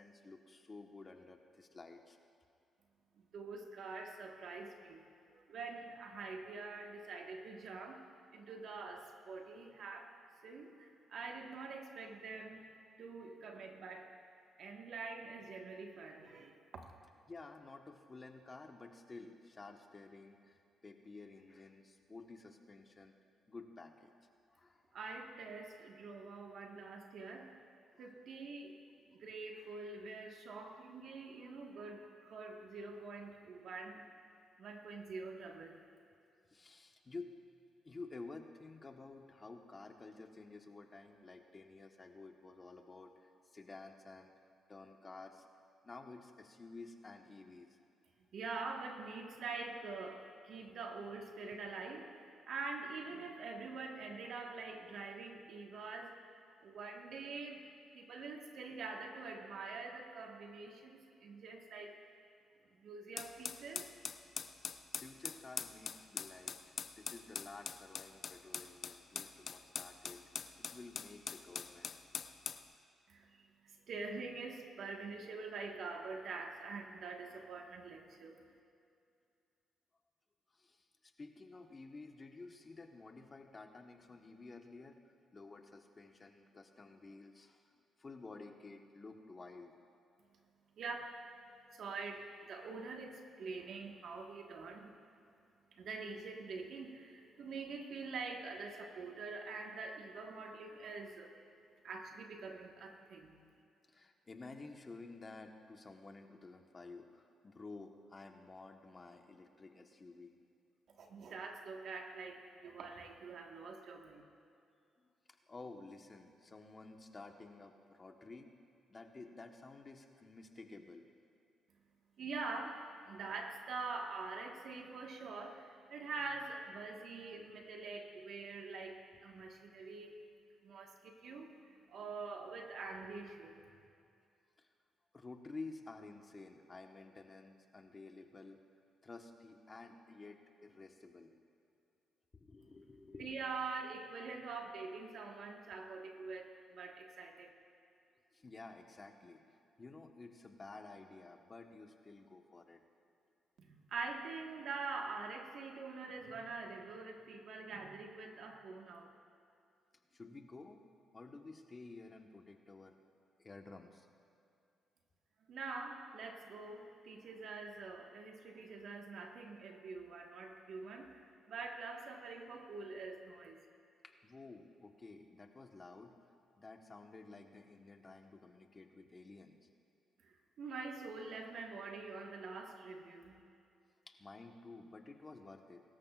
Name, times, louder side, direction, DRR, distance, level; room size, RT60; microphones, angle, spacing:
voice 1, 0.0-2.2 17.3-23.1 23.5-24.2 24.5-24.9 27.9-28.4 36.5-37.3 37.8-44.3 44.7-45.5 45.8-47.8 49.3-49.4 64.9-70.2 70.6-72.0 80.5-85.0 85.3-87.6 88.0-89.7 103.9-110.3 115.0-118.5 118.9-121.1 134.6-134.7 135.1-138.6 139.0-141.3 142.4-143.3 148.3-149.4 149.8-152.8 160.1-160.8 161.1-163.0 163.4-164.1 166.1-166.2 174.0-176.1 176.6-179.7 184.1-185.8, left 3 dB, 35° left, 4 dB, 1.2 m, -53 dB
voice 2, 3.1-5.1 5.3-8.0 8.3-12.7 13.0-14.1 14.6-16.9 24.9-27.5 28.0-34.0 34.6-35.8 48.3-56.2 56.6-57.7 57.9-62.0 62.7-63.9 73.1-78.4 90.7-91.2 91.7-95.0 95.7-101.4 101.8-103.4 111.0-114.2 122.2-130.2 130.6-133.6 143.2-147.5 153.6-159.1 165.5-173.6 180.2-183.4, right 4 dB, 70° right, 2 dB, 1.5 m, -45 dB
sound 1, 63.2-72.6, left 6 dB, 55° left, 0.6 m, -43 dB
22.5 x 13.0 x 2.5 m, 2.5 s
supercardioid pair, 70°, 0 cm